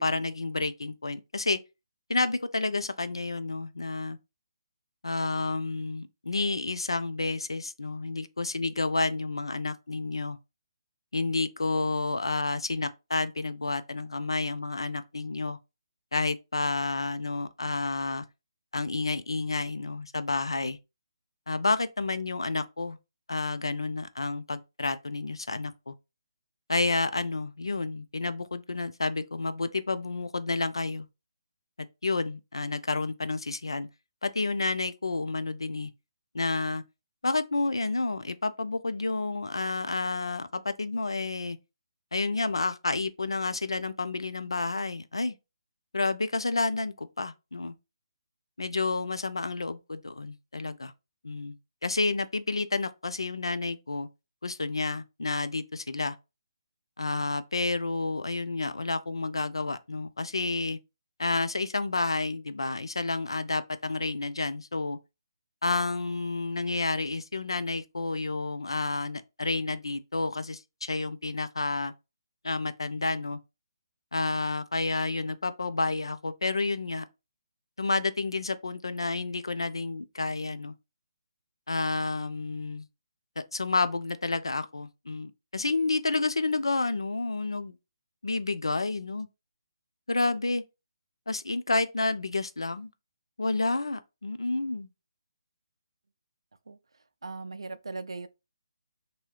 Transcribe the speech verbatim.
parang naging breaking point. Kasi sinabi ko talaga sa kanya yun 'no, na, um, "Ni isang beses 'no, hindi ko sinigawan yung mga anak ninyo. Hindi ko, ah, sinaktan, pinagbuhatan ng kamay ang mga anak ninyo kahit pa ano, ah, ang ingay-ingay 'no, sa bahay. Ah, bakit naman yung anak ko, ah, gano'n na ang pagtrato ninyo sa anak ko?" Kaya ano, yun, pinabukod ko na sabi ko, "Mabuti pa bumukod na lang kayo." At yun, ah, nagkaroon pa ng sisihan. Pati yung nanay ko umano din, eh, na, "Bakit mo i-ano, ipapabukod yung, ah, ah, kapatid mo, eh, ayun nga makakaipon na nga sila ng pambili ng bahay." Ay, grabe kasalanan ko pa 'no. Medyo masama ang loob ko doon talaga. Hmm, kasi napipilitan ako kasi yung nanay ko gusto niya na dito sila. Ah, pero ayun nga, wala akong magagawa 'no, kasi, ah, sa isang bahay 'di ba, isa lang, ah, dapat ang reyna diyan. So, ang nangyayari is yung nanay ko yung, ah, na reyna dito kasi siya yung pinaka, ah, matanda 'no. Ah, kaya yun nagpapaubaya ako. Pero yun nga, dumadating din sa punto na hindi ko na din kaya 'no. Um, sa sumabog na talaga ako, hmm. Kasi hindi talaga sila nag-aano, nagbibigay 'no. Grabe, as in kahit na bigas lang, wala, mm. Naku, ah, mahirap talaga 'yun.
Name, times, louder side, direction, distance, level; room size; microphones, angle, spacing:
voice 1, 0.0-1.6 2.1-4.2 5.0-10.4 11.1-15.6 16.1-18.2 18.7-20.8 21.5-23.0 23.3-25.9 26.7-31.1 32.0-33.9 34.2-35.9 36.3-36.8 37.2-41.6 42.1-45.4 45.9-47.7 48.6-50.9 51.2-51.6 51.8-54.1 54.4-56.2 57.0-60.8 61.2-65.0 65.6-71.9 72.4-73.4 74.1-77.0 77.8-80.7 81.7-82.9 83.4-87.7 88.2-89.3 90.1-90.6 91.3-92.9 93.4-94.9, left 3 dB, 85° left, 0.4 m, -30 dB
voice 2, 97.2-98.3, right 3 dB, 80° right, 0.4 m, -38 dB
2.8 x 2.7 x 3.1 m
figure-of-eight pair, 150°, 3 cm